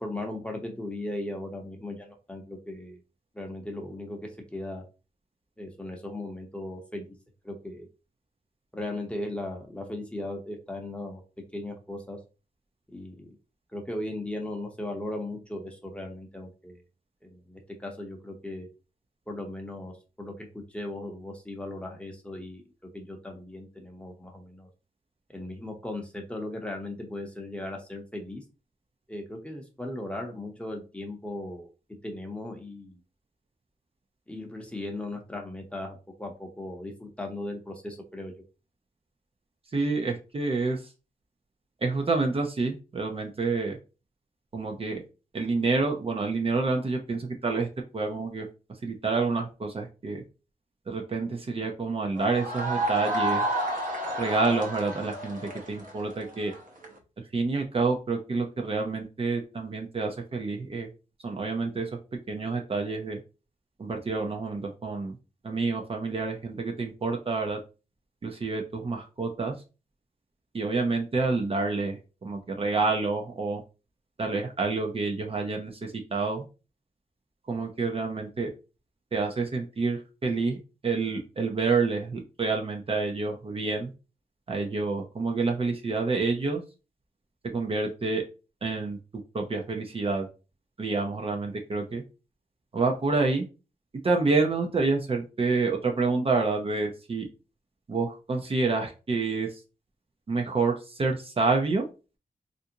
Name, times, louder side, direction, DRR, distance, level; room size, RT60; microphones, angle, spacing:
voice 1, 0.0-3.0 3.3-4.8 5.6-7.1 7.4-7.9 8.7-11.2 11.5-12.2 12.9-13.4 13.7-16.8 17.2-18.7 19.3-22.6 22.9-24.7 25.3-28.4 29.1-31.7 32.0-33.0 34.3-38.3, left 1 dB, 10° left, 1 dB, 0.8 m, -37 dB
voice 2, 39.7-40.8 41.8-43.8 44.5-45.0 45.3-47.7 47.9-48.5 48.8-50.2 50.9-53.4 54.2-55.4 55.7-56.5 57.3-60.9 61.2-61.9 62.3-63.2 63.8-65.2 65.4-67.6 68.2-69.6 70.5-73.6 74.2-76.4 77.5-78.5 79.1-80.6 80.8-83.9 84.5-86.6 87.5-88.2 88.6-89.0 89.3-90.3 90.8-92.0 92.7-93.5 94.0-97.3 97.9-99.5 100.3-101.9, right 3 dB, 40° right, 2 dB, 0.6 m, -28 dB
sound 1, 52.2-56.9, right 1 dB, 70° right, 0.9 m, -30 dB
3.4 x 2.6 x 2.8 m, 0.31 s
wide cardioid pair, 95°, 14 cm